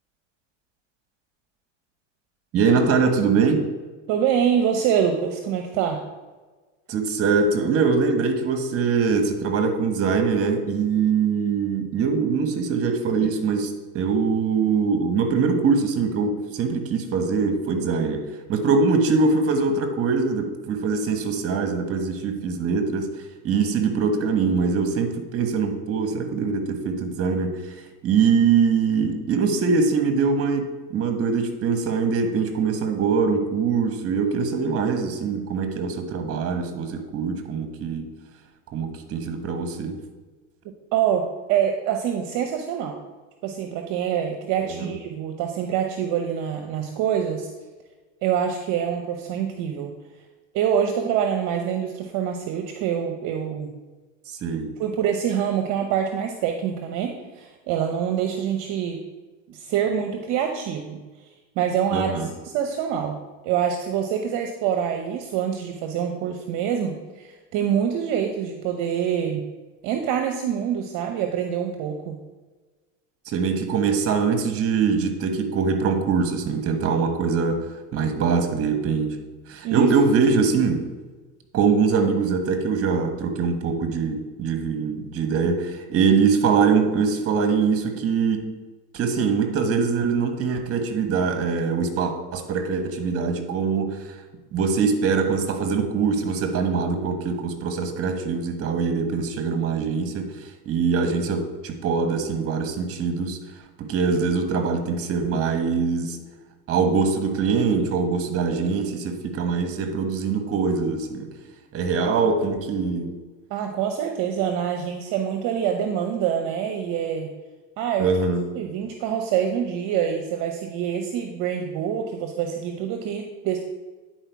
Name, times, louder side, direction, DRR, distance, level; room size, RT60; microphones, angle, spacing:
voice 1, 2.5-3.6 6.9-18.2 18.5-23.1 23.4-27.7 28.0-38.1 38.7-39.9 44.6-44.9 54.3-54.7 61.9-62.3 73.3-77.6 77.9-79.2 79.5-80.8 81.5-88.4 88.9-94.0 94.5-103.4 103.8-106.2 106.7-111.3 111.7-113.1 118.0-118.4, right 5 dB, 40° right, 6 dB, 1.3 m, -23 dB
voice 2, 4.1-6.0 40.6-43.0 43.4-47.5 48.2-49.9 50.5-53.7 54.8-59.0 59.5-61.0 61.6-62.1 62.4-63.2 63.4-69.5 69.8-72.2 79.6-79.9 113.5-117.3 117.8-118.1 118.6-123.6, right 8 dB, 55° right, 4 dB, 0.9 m, -25 dB
9.8 x 4.5 x 4.7 m, 1.3 s
supercardioid pair, 110°, 36 cm